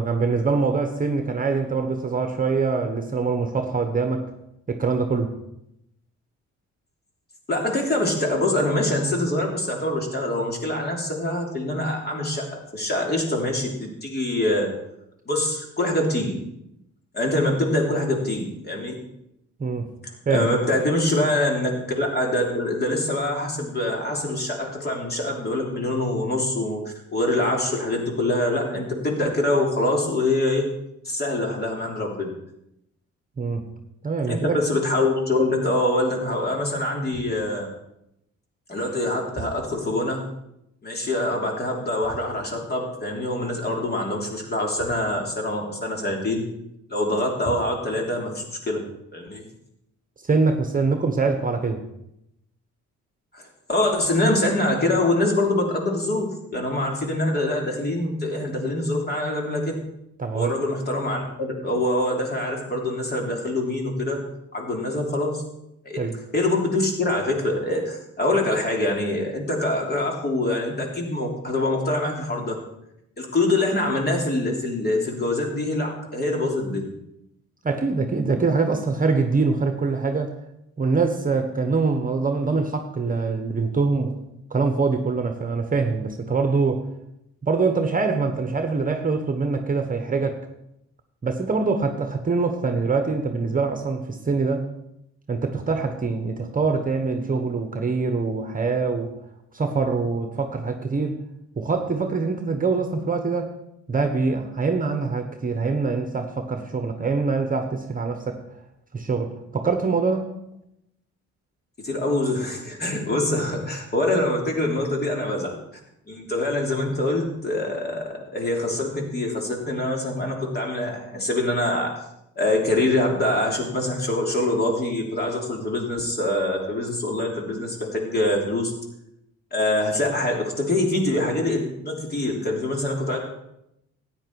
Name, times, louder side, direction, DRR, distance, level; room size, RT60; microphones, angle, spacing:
voice 1, 0.0-4.3 4.7-5.3 19.6-19.9 20.3-20.5 33.4-33.6 34.0-34.6 50.3-51.8 60.2-60.6 66.0-66.2 77.6-80.3 80.8-84.2 84.5-86.8 87.4-90.4 91.2-94.6 95.3-99.1 99.5-101.1 101.6-103.5 103.9-108.4 108.9-110.3, right 4 dB, 25° right, 6 dB, 1.3 m, -24 dB
voice 2, 7.5-14.7 15.2-16.4 17.1-19.0 20.0-30.7 31.0-32.3 34.3-37.7 38.7-40.2 40.8-46.4 46.9-48.8 49.1-49.4 53.3-53.4 53.7-59.8 60.3-64.2 64.5-65.4 65.8-66.0 66.3-72.6 73.2-76.9 111.8-115.6 116.1-121.9 122.3-128.7 129.5-133.2, left 1 dB, 35° left, 0 dB, 3.2 m, -24 dB
13.0 x 9.4 x 4.7 m, 0.82 s
cardioid pair, 90°, 30 cm